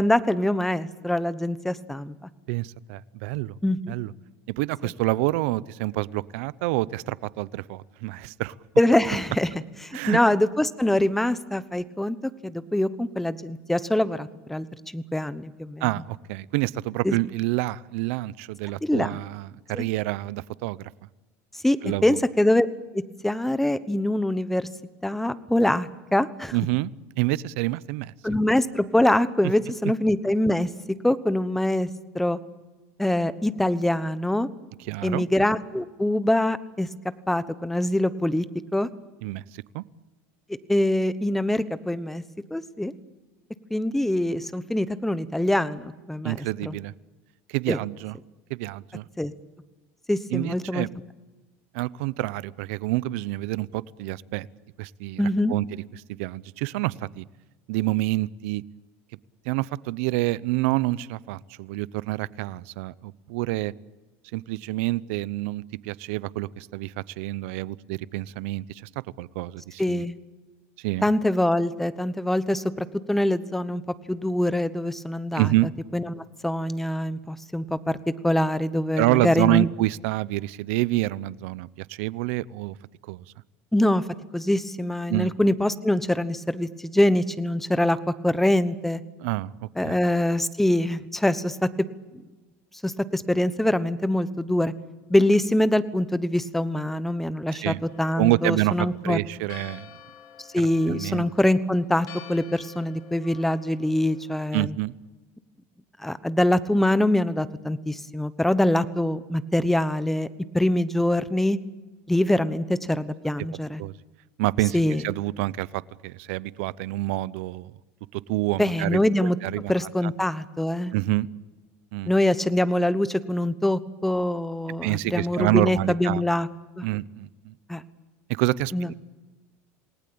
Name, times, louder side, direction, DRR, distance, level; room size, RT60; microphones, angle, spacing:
voice 1, 0.0-2.1 3.6-3.9 8.8-9.5 9.8-12.2 12.4-14.7 14.9-15.9 17.0-17.1 18.8-19.1 19.7-19.9 21.5-21.8 22.0-22.7 23.2-24.7 25.0-26.6 28.2-30.7 31.0-31.9 32.1-32.4 33.0-34.5 35.0-36.9 37.3-38.4 38.7-38.9 40.7-42.2 42.5-42.9 43.7-46.7 47.7-47.8 49.2-49.3 50.1-50.9 55.2-55.5 69.8-70.2 71.0-73.8 74.1-75.5 75.9-78.0 78.2-79.7 83.7-84.0 84.3-89.0 89.8-91.7 92.8-94.7 95.1-99.2 100.4-104.7 106.0-110.3 110.5-111.6 112.1-113.8 114.7-115.0 118.6-119.4 119.7-120.9 122.0-126.5 126.8-126.9 127.7-127.8 128.7-128.9, left 1 dB, 5° left, 14 dB, 1.0 m, -24 dB
voice 2, 2.5-3.5 3.9-4.1 4.6-8.5 9.9-10.2 15.8-20.9 21.8-22.2 26.5-26.9 27.2-28.1 29.4-29.5 34.9-35.2 39.2-39.8 46.2-46.9 47.5-48.2 48.5-49.1 50.3-50.9 51.7-54.5 54.8-55.2 55.5-55.8 56.2-57.2 57.7-58.6 59.4-63.7 64.3-68.8 69.2-70.0 70.8-71.1 75.3-75.7 79.0-82.8 83.0-83.3 85.1-85.3 89.2-90.0 97.6-97.8 98.2-99.9 100.9-101.2 104.5-104.9 113.8-113.9 114.4-117.7 118.1-120.1 120.9-121.3 121.9-122.1 124.8-126.2 126.8-127.5 128.3-128.9, right 18 dB, 75° right, 20 dB, 0.8 m, -27 dB
Church bell, 97.8-104.5, left 8 dB, 45° left, 3.4 m, -48 dB
28.0 x 19.0 x 8.7 m, 1.2 s
supercardioid pair, 145°, 7 cm